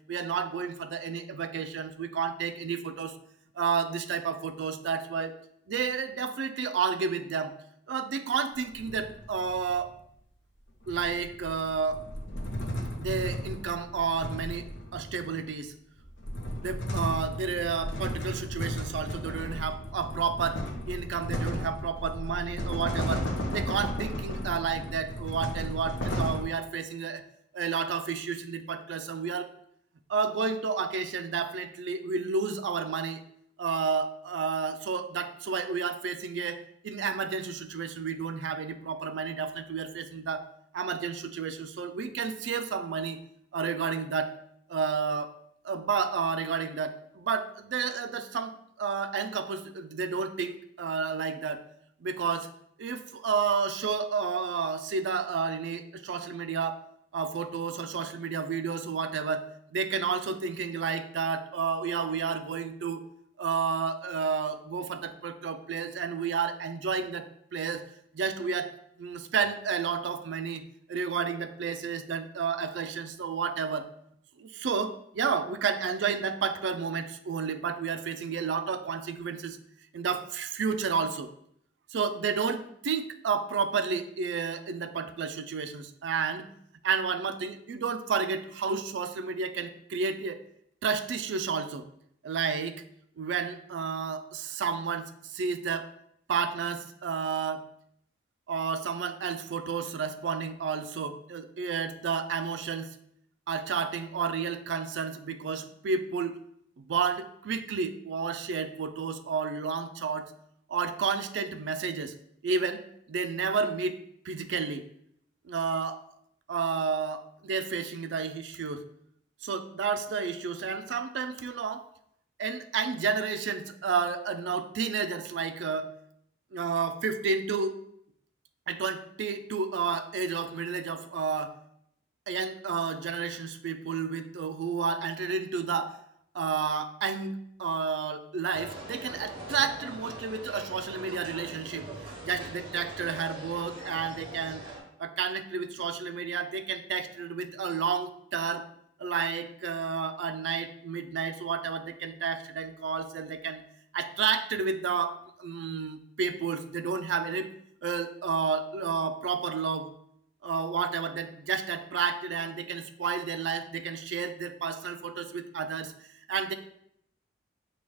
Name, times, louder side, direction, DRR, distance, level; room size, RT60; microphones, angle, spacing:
voice 1, 0.1-3.1 3.6-5.3 5.7-7.5 7.9-9.9 10.9-12.0 13.0-14.7 14.9-15.7 16.6-23.3 23.5-27.2 27.5-29.5 30.1-33.2 33.6-40.5 40.7-43.2 43.5-44.3 44.7-45.3 45.6-51.6 52.0-52.5 52.8-56.8 57.1-59.4 59.7-63.0 63.4-67.8 68.1-68.7 69.0-70.6 70.9-73.9 74.4-79.6 79.9-81.3 81.9-86.5 86.8-90.4 90.8-91.9 92.2-92.8 93.2-95.9 96.3-97.6 98.5-102.9 103.5-106.4 106.8-110.3 110.7-112.2 112.4-114.0 114.3-114.9 115.4-116.0 116.5-118.9 119.4-121.8 122.4-125.9 126.5-127.8 128.7-131.6 132.3-136.0 136.3-141.9 142.2-144.7 145.0-148.7 149.0-153.6 153.9-157.5 157.8-159.9 160.4-165.9 166.3-166.5, right 5 dB, 85° right, 9 dB, 0.4 m, -31 dB
sound 1, 8.5-9.9 10.9-15.5 16.0-26.4, equal, 80° left, 0.7 m, -34 dB
sound 2, 138.5-144.8, right 2 dB, 30° right, 0.7 m, -42 dB
6.9 x 2.3 x 3.1 m, 0.69 s
head